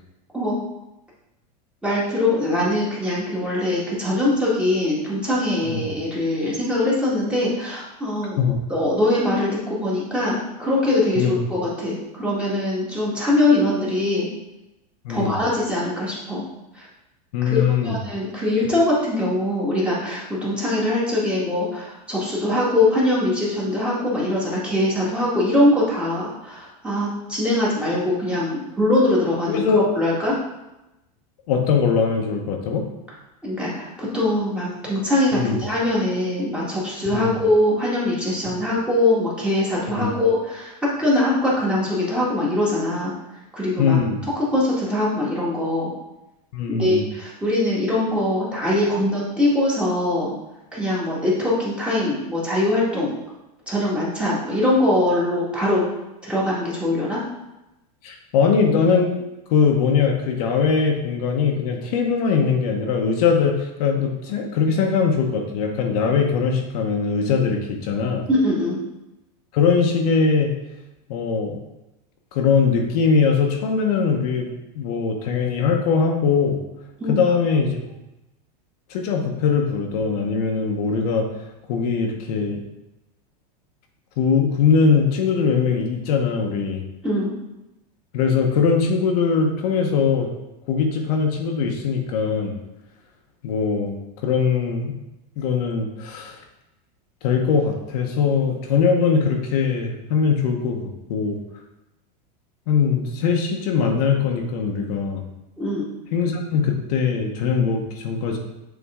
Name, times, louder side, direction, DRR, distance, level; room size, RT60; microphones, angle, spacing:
voice 1, 1.8-8.4 8.7-14.3 15.1-16.4 16.7-16.9 17.4-29.7 30.0-30.4 33.4-40.7 41.0-43.1 43.5-44.0 44.4-45.9 46.7-50.3 50.7-53.1 53.7-55.8 56.2-57.2 68.3-68.8 77.0-77.2 87.0-87.3 105.6-105.9, left 1 dB, 5° right, -7 dB, 1.8 m, -22 dB
voice 2, 15.0-15.4 17.3-18.0 29.5-29.8 31.5-32.8 35.3-35.6 37.0-37.4 39.9-40.1 43.8-44.2 46.5-47.1 58.0-59.1 59.5-68.3 69.5-70.5 71.1-71.6 72.3-76.6 77.1-77.9 78.9-81.3 81.7-82.6 84.2-86.8 88.1-90.3 90.7-92.5 93.4-94.9 95.4-96.4 97.2-101.4 102.7-105.2 106.1-108.4, left 5 dB, 65° left, 2 dB, 1.0 m, -21 dB
7.1 x 3.8 x 3.7 m, 0.95 s
supercardioid pair, 150°, 21 cm